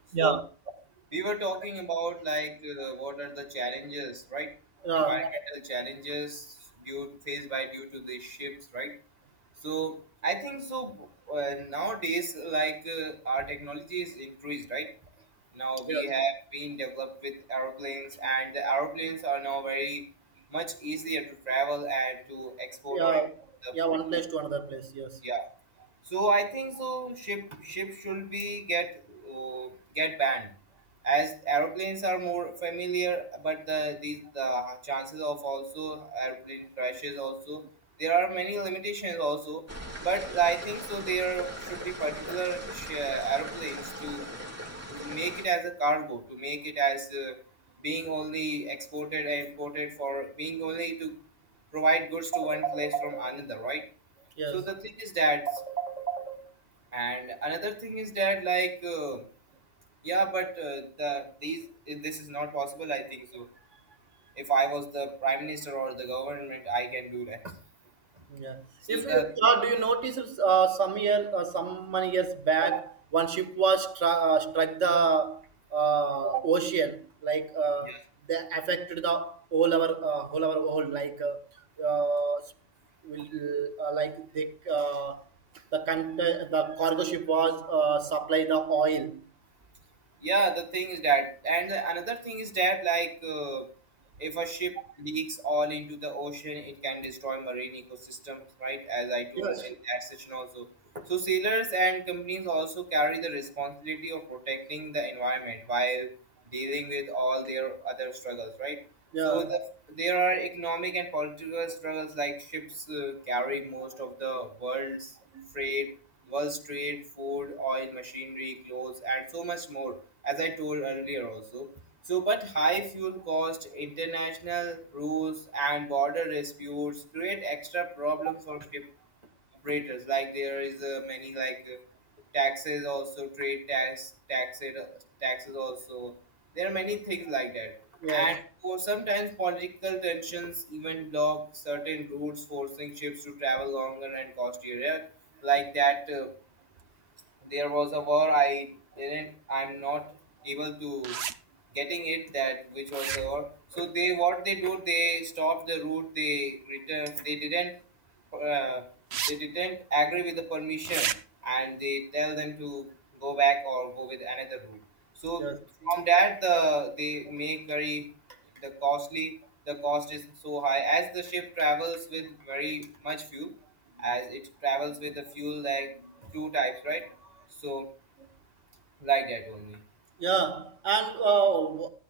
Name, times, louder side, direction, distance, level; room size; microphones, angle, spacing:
voice 1, 1.1-4.5 5.0-6.6 6.9-8.9 9.6-14.9 15.5-20.0 20.5-23.2 23.6-24.0 25.2-25.5 26.1-29.7 29.9-30.5 31.0-37.6 38.0-39.7 40.0-44.2 44.9-47.4 47.8-51.1 51.7-53.8 54.5-56.5 56.9-59.3 60.0-63.5 64.4-67.5 68.9-69.2 77.8-78.0 90.2-93.7 94.2-100.7 101.0-106.1 106.5-108.8 109.2-109.6 109.9-115.1 115.5-115.9 116.3-120.0 120.2-121.7 122.1-128.8 129.6-131.8 132.3-134.9 135.2-136.1 136.5-137.7 138.1-145.0 145.4-146.3 147.4-148.7 149.0-150.0 150.4-151.2 151.7-157.8 158.3-158.9 159.3-161.1 161.4-162.9 163.2-164.8 165.2-165.5 165.9-168.0 168.6-169.3 169.7-173.5 174.0-177.9 179.0-179.8, right 3 dB, 35° right, 2.0 m, -31 dB
voice 2, 4.8-5.2 15.9-16.1 22.9-23.3 23.7-25.2 54.4-54.6 68.3-68.6 68.9-75.4 75.7-78.0 78.3-81.4 81.8-82.4 83.0-85.2 85.7-89.2 99.4-99.7 109.1-109.5 115.3-115.5 138.0-138.3 165.4-165.6 180.2-181.9, right 5 dB, 90° right, 1.4 m, -27 dB
sound 1, 39.7-45.5, equal, 10° right, 3.3 m, -40 dB
sound 2, 151.0-151.3 152.9-153.5 157.1-157.2 159.1-159.3 159.6-159.7 160.8-161.2, right 9 dB, 65° right, 0.9 m, -31 dB
14.5 x 14.0 x 2.3 m
omnidirectional pair, 1.2 m